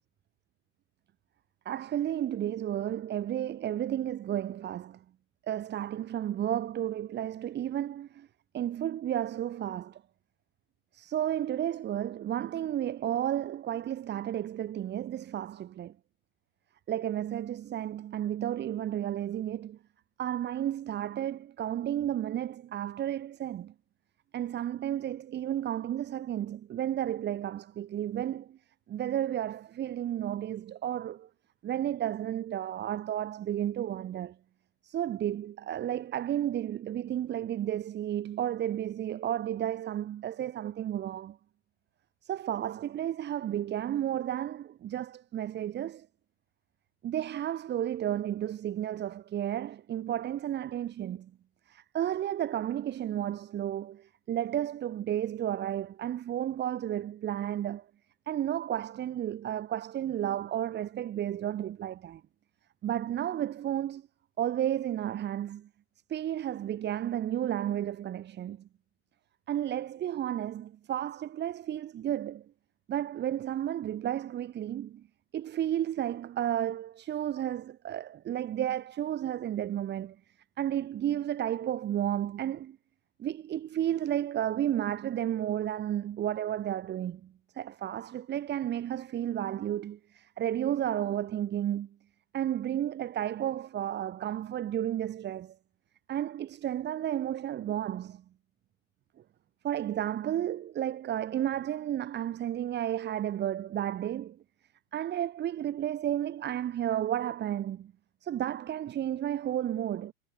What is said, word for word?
Actually, in today's world, every everything is going fast. Uh, starting from work to replies to even in food, we are so fast. So, in today's world, one thing we all quietly started expecting is this fast reply. Like a message is sent, and without even realizing it, our mind started counting the minutes after it's sent. And sometimes it's even counting the seconds when the reply comes quickly, when whether we are feeling noticed or when it doesn't, uh, our thoughts begin to wander. So did uh, like again did we think like did they see it or they busy or did I some uh, say something wrong? So fast replies have become more than just messages. They have slowly turned into signals of care, importance, and attention. Earlier, the communication was slow, letters took days to arrive, and phone calls were planned, and no question, uh, question love or respect based on reply time. But now, with phones always in our hands, speed has become the new language of connections. And let's be honest, fast replies feels good, but when someone replies quickly, it feels like a choose has uh, like their choose has in that moment, and it gives a type of warmth, and we it feels like uh, we matter them more than whatever they are doing. So a fast reply can make us feel valued, reduce our overthinking, and bring a type of uh, comfort during the stress, and it strengthens the emotional bonds. For example, like uh, imagine I'm sending I had a bird, bad day and a quick reply saying like I am here, what happened? So that can change my whole mood.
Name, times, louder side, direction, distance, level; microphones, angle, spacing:
voice 1, 1.7-5.0 5.5-8.3 8.5-10.0 10.9-15.9 16.9-19.8 20.2-23.7 24.3-28.6 28.9-31.3 31.6-34.4 34.8-41.4 42.2-46.1 47.0-51.3 51.7-57.9 58.3-62.2 62.8-64.1 64.4-65.7 66.1-68.7 69.5-72.5 72.9-75.0 75.3-80.2 80.6-82.8 83.2-91.9 92.3-95.6 96.1-98.2 99.6-104.4 104.9-107.9 108.2-110.1, right 11 dB, 25° right, 4.1 m, -32 dB
hypercardioid pair, 135°, 43 cm